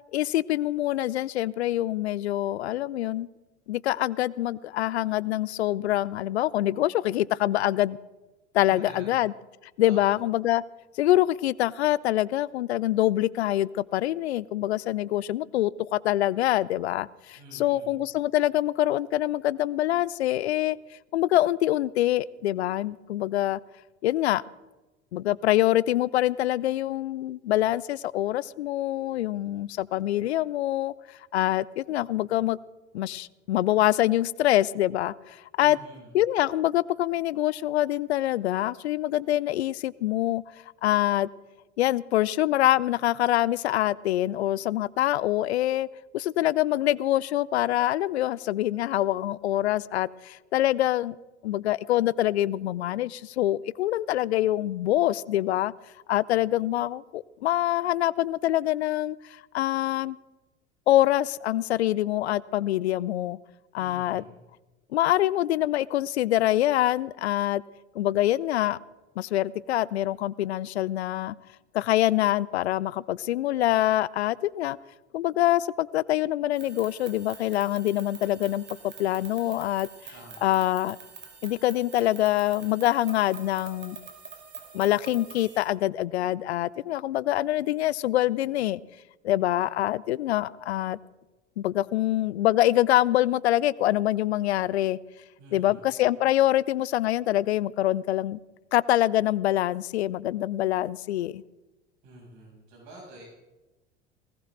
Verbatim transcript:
Isipin mo muna diyan siyempre yung medyo alam mo yun, 'di ka agad maghahangad ng sobrang halimbawa kung negosyo kikita ka ba agad talaga Mm, agad, 'di ba? oo. Kumbaga siguro kikita ka talaga kung talagang doble kayod ka pa rin, eh, kumbaga sa negosyo mo tutok ka talaga, 'di ba? So, kung Mm. gusto mo talagang magkaroon ka ng magandang balanse, eh, kumbaga unti-unti, 'di ba? Kumbaga, 'yun nga, kumbaga priority mo pa rin talaga yung balanse sa oras mo, yung sa pamilya mo, at 'yun nga kumbaga mag mas mabawasan yung stress, 'di ba? At Mm. 'yun nga kumbaga pagka may negosyo ka din talaga, actually maganda yung naisip mo at 'yan for sure marami nakakarami sa atin o sa mga tao, eh, gusto talagang magnegosyo para alam mo yun, sabihin nga hawak ang oras at talagang kumbaga ikaw na talaga yung magma-manage. So, ikaw lang talaga yung boss, 'di ba? At talagang makuku mahanapan mo talaga ng, um, oras ang sarili mo at pamilya mo. At Mm. maaari mo din na maikonsidera 'yan at kumbaga 'yan nga, masuwerte ka at meron kang pinansiyal na kakayanan para makapagsimula at 'yun nga, kumbaga sa pagtatayo naman ng negosyo 'di ba kailangan din naman talaga ng pagpaplano at, Tama. ah, hindi ka din talaga maghahangad ng malaking kita agad-agad at 'yun nga kumbaga ano na din 'yan, sugal din, eh, 'di ba? At 'yun nga, at kumbaga kung baga iga-gamble mo talaga, eh, kung ano man yung mangyari, 'di ba? Mm. Kasi ang priority mo sa ngayon talaga yung magkaroon ka lang ka talaga ng balanse, eh, magandang balanse, eh. Mm, sabagay.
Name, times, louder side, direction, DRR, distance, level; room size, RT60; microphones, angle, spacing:
voice 1, 0.1-3.3 3.7-8.0 8.5-9.3 9.8-10.6 11.0-20.8 21.1-23.6 24.0-24.4 25.1-30.9 31.3-32.6 32.9-35.8 36.1-40.4 40.8-41.3 41.8-45.9 46.1-51.2 51.4-55.7 56.1-60.2 60.9-63.4 63.7-64.2 64.9-67.6 67.9-68.8 69.2-71.4 71.7-74.8 75.1-79.9 80.4-81.0 81.4-84.0 84.7-88.8 89.2-91.0 91.6-95.0 95.5-98.4 98.7-101.4, left 14 dB, 70° left, 22 dB, 0.6 m, -25 dB
voice 2, 8.6-9.2 9.8-10.2 17.4-17.9 35.6-36.1 63.8-64.5 80.1-80.5 95.4-95.8 102.0-103.2, right 1 dB, 55° right, -3 dB, 6.8 m, -47 dB
sound 1, 76.5-85.7, right 6 dB, 30° right, 4.0 m, -46 dB
19.5 x 17.5 x 3.7 m, 1.1 s
figure-of-eight pair, 70°, 34 cm